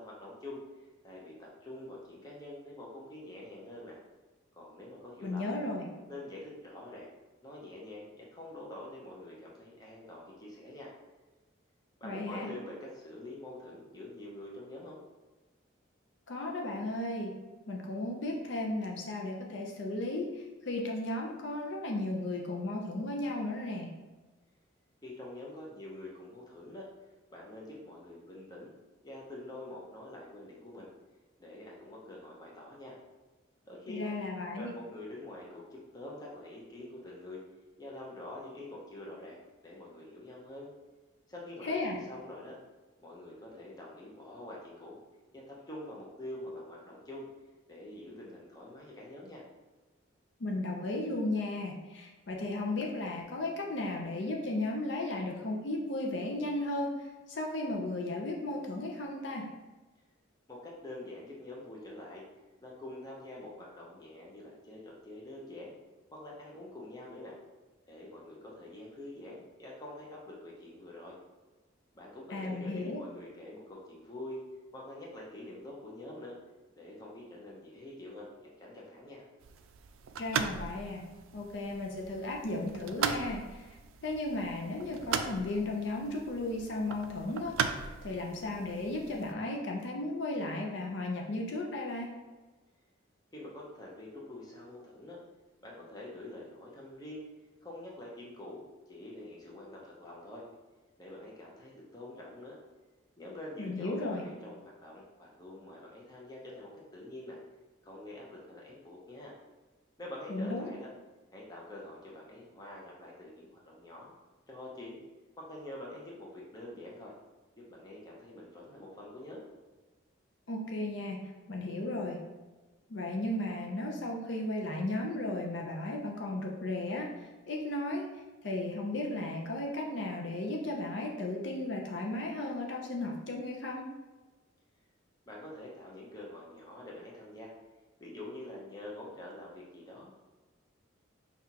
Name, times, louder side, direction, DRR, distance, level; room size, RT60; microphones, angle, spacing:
voice 1, 0.0-4.0 4.6-5.5 6.1-7.1 7.4-10.9 12.0-15.0 25.0-26.9 27.3-28.7 29.0-30.9 31.4-33.0 33.6-34.1 34.6-37.4 37.8-40.7 41.3-42.6 43.0-45.0 45.3-47.3 47.7-49.4 60.5-62.2 62.6-65.7 66.1-67.4 67.9-71.2 71.9-74.4 74.7-76.4 76.7-79.2 93.3-95.2 95.6-97.2 97.6-100.5 101.0-102.6 103.2-107.4 107.8-109.3 110.0-110.9 111.3-114.1 114.5-115.0 115.4-117.1 117.6-119.5 135.3-137.5 138.0-140.2, left 1 dB, 20° left, -4 dB, 0.7 m, -46 dB
voice 2, 5.2-5.9 12.0-12.5 16.3-17.3 17.7-23.9 33.9-34.7 41.6-42.0 50.4-59.5 72.3-73.0 80.2-81.0 81.3-83.7 84.0-87.6 88.0-92.1 103.6-104.2 110.3-110.7 120.5-122.2 122.9-128.1 128.4-133.9, left 2 dB, 65° left, 0 dB, 0.5 m, -35 dB
sound 1, 79.4-89.3, right 6 dB, 90° right, 0.3 m, -38 dB
5.5 x 2.4 x 2.8 m, 1.2 s
head